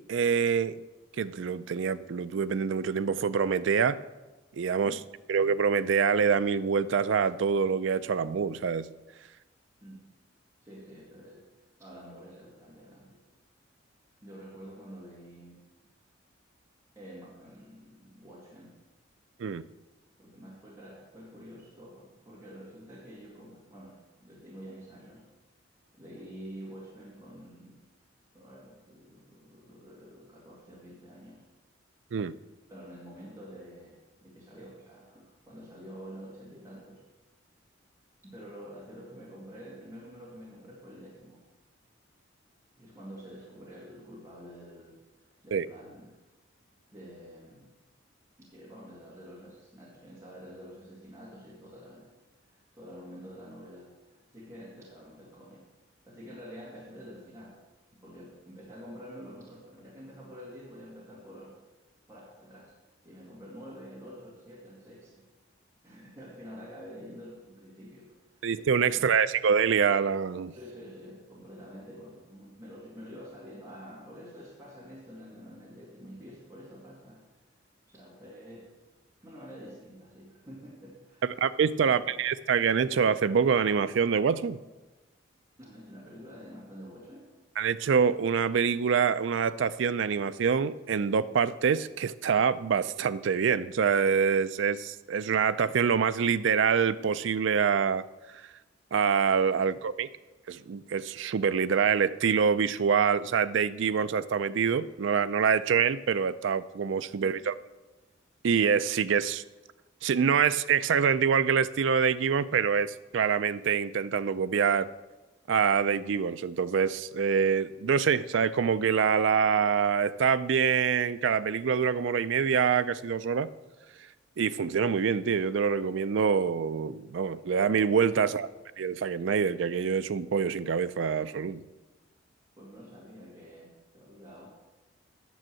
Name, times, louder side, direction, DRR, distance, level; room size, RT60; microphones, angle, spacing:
voice 1, 0.1-0.8 1.2-4.0 4.5-5.0 5.3-8.9 19.4-19.6 32.1-32.3 45.5-45.6 68.4-70.5 81.2-84.6 87.6-98.1 98.9-100.1 100.5-107.6 108.4-109.4 110.0-114.9 115.5-123.5 124.4-128.5 128.8-131.6, right 6 dB, 65° right, 14 dB, 0.4 m, -25 dB
voice 2, 10.6-11.5 11.8-13.2 14.2-15.6 17.0-18.8 20.2-25.2 25.9-27.8 28.3-31.4 32.7-37.0 38.2-41.4 42.8-46.1 46.9-47.7 48.4-52.1 52.4-55.7 56.1-57.6 58.0-61.6 62.1-62.8 63.0-65.2 65.8-68.5 68.9-69.1 70.5-77.2 77.9-78.7 79.2-81.5 81.8-82.1 85.6-87.3 128.2-128.4 132.6-134.5, equal, 15° right, -6 dB, 2.1 m, -48 dB
9.2 x 6.2 x 7.6 m, 1.1 s
head